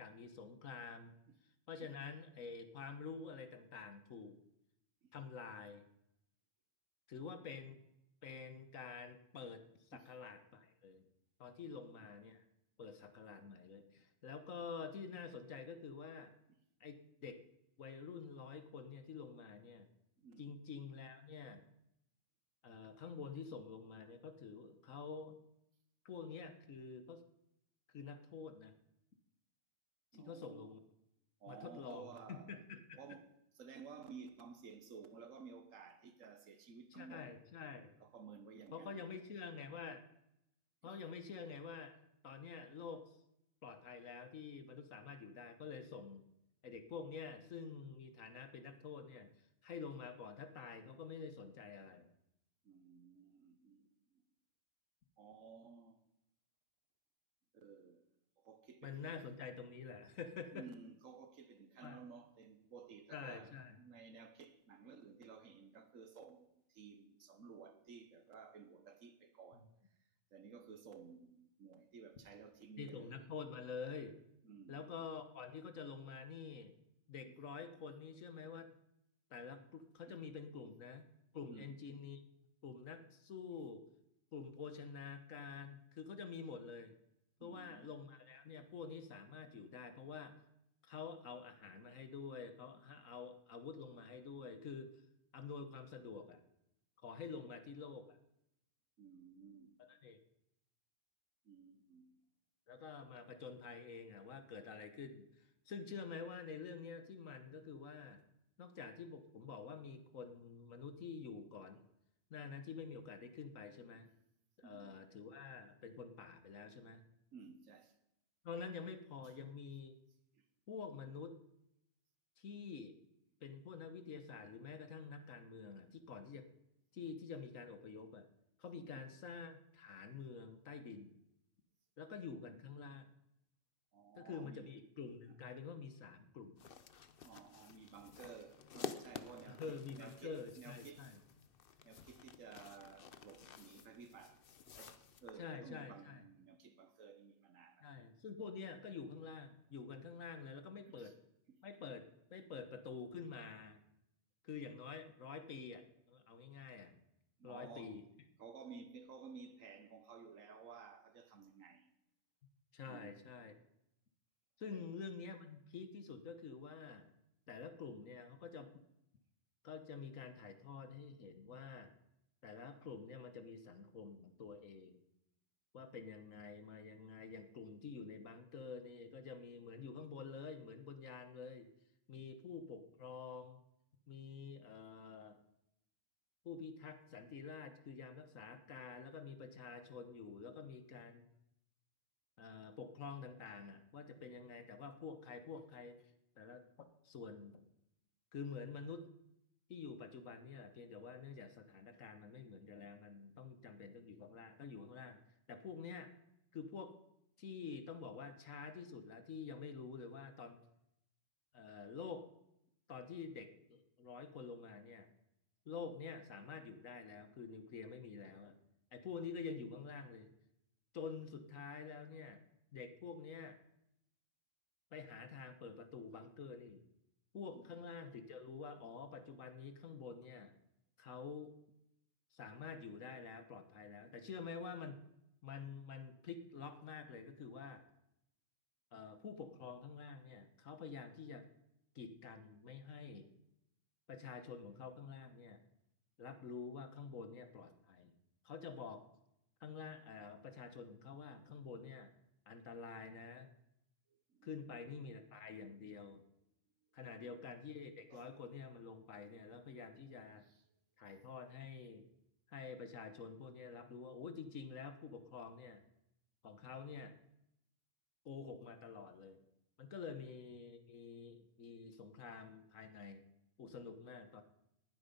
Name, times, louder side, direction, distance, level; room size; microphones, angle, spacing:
voice 1, 0.0-1.1 1.7-4.4 5.1-5.8 7.1-7.8 8.2-11.0 11.4-12.4 12.8-16.3 16.8-17.4 17.8-19.9 20.4-21.6 22.6-25.4 26.0-27.2 27.9-28.7 30.1-30.8 31.5-33.0 36.9-37.9 38.7-40.0 40.8-42.0 42.2-43.2 43.6-46.3 46.6-49.3 49.6-52.1 58.8-60.7 61.8-62.0 63.1-63.8 72.8-74.2 74.7-76.7 77.1-78.7 79.3-81.1 81.3-82.2 82.6-83.9 84.3-86.9 87.4-90.3 90.8-95.0 95.3-96.4 97.0-98.2 99.8-100.2 102.7-105.3 105.7-108.2 108.6-111.8 112.3-114.1 114.6-117.0 118.4-120.0 120.7-121.4 122.4-123.0 123.4-126.5 126.9-128.3 128.6-131.1 132.0-133.1 134.1-136.6 139.5-141.2 145.4-146.2 147.8-151.1 151.6-153.8 154.4-157.0 157.4-158.0 162.7-163.5 164.6-167.1 167.5-168.7 169.6-171.9 172.4-175.0 175.7-181.7 182.1-183.6 184.1-185.4 186.4-191.3 192.4-196.0 196.4-197.6 198.3-199.1 199.7-205.2 205.5-206.1 206.5-206.9 207.4-210.6 211.5-212.2 212.9-215.1 215.7-218.6 218.9-220.3 220.9-222.4 222.7-223.6 224.9-226.8 227.3-230.5 231.0-231.5 232.3-235.0 235.4-237.8 238.9-241.5 241.9-243.3 244.1-245.6 246.2-248.1 248.4-249.0 249.6-252.1 252.5-253.5 254.4-256.2 256.9-260.5 261.0-262.1 262.5-265.8 266.4-267.1 268.2-269.4 269.8-273.3 273.6-274.4, left 5 dB, 85° left, 1.5 m, -49 dB
voice 2, 11.6-12.1 20.2-20.5 30.1-30.7 31.4-32.6 33.0-33.3 33.5-37.3 38.0-39.0 40.8-40.9 52.6-54.2 55.2-56.0 57.5-58.0 58.4-59.1 60.5-69.7 70.3-73.3 74.4-75.0 80.1-80.2 81.5-81.8 87.4-87.9 99.0-99.7 101.4-102.2 114.6-115.0 117.3-117.9 119.2-119.3 120.3-120.5 128.8-129.1 133.9-134.7 135.1-135.4 137.2-139.6 140.0-141.1 141.8-144.4 144.7-147.9 150.9-151.1 151.5-151.7 157.4-158.0 158.4-161.9 162.9-163.2 164.7-164.8 182.2-182.5 227.5-227.8 254.3-254.9 257.0-257.5 258.1-258.3 260.4-260.6 270.1-270.2, right 6 dB, 85° right, 1.5 m, -56 dB
sound 1, 136.6-145.3, left 7 dB, 50° left, 0.8 m, -52 dB
19.0 x 8.0 x 5.4 m
omnidirectional pair, 1.3 m